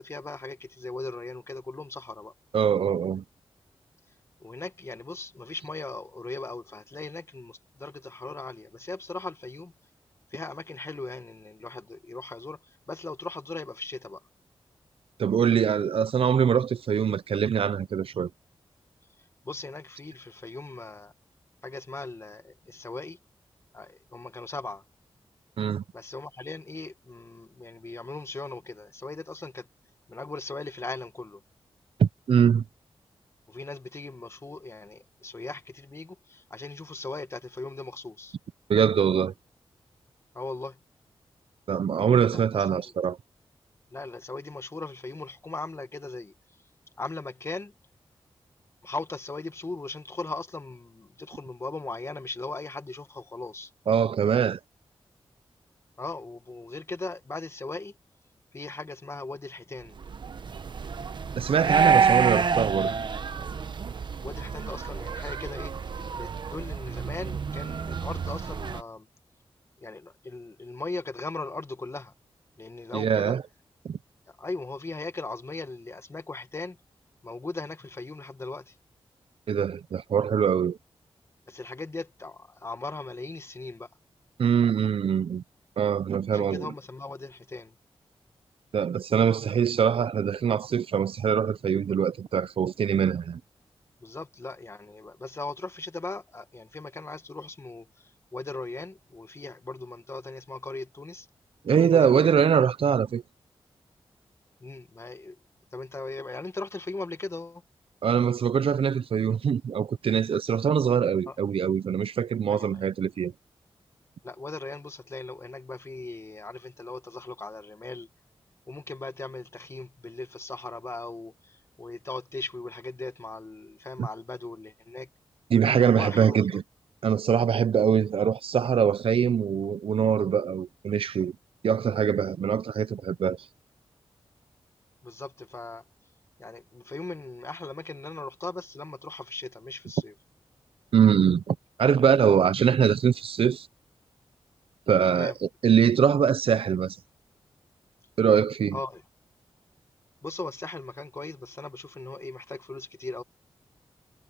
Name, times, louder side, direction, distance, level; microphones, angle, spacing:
voice 1, 0.0-2.3 4.4-9.7 10.3-14.2 19.2-21.1 21.6-23.2 23.7-24.8 25.9-29.7 30.1-31.4 33.5-38.4 40.3-40.8 42.3-42.8 43.9-46.3 47.0-47.7 48.8-53.7 56.0-58.0 58.5-60.0 64.2-65.7 66.1-69.1 69.8-72.1 72.6-73.3 74.3-76.8 77.2-78.8 81.5-83.9 86.3-87.7 94.0-101.3 101.7-102.3 104.6-105.4 105.7-107.6 111.3-111.4 112.5-112.8 114.2-118.1 118.7-125.1 125.7-126.4 135.0-135.8 136.4-140.1 145.1-145.3 148.7-149.0 150.2-153.2, left 3 dB, 30° left, 1.5 m, -38 dB
voice 2, 2.5-3.2 15.2-18.3 25.6-25.8 32.0-32.6 38.7-39.3 41.7-43.2 53.9-54.6 61.4-62.9 72.9-73.4 73.8-74.0 79.5-80.8 84.4-85.4 85.8-86.7 88.7-93.4 101.6-103.2 108.0-113.3 124.0-124.1 125.5-126.6 127.0-131.3 131.6-133.4 140.9-143.7 144.9-145.3 145.6-147.0 148.2-148.8, right 7 dB, 70° right, 0.6 m, -23 dB
sound 1, 60.0-68.8, right 6 dB, 55° right, 1.0 m, -28 dB
wide cardioid pair, 150°, 10 cm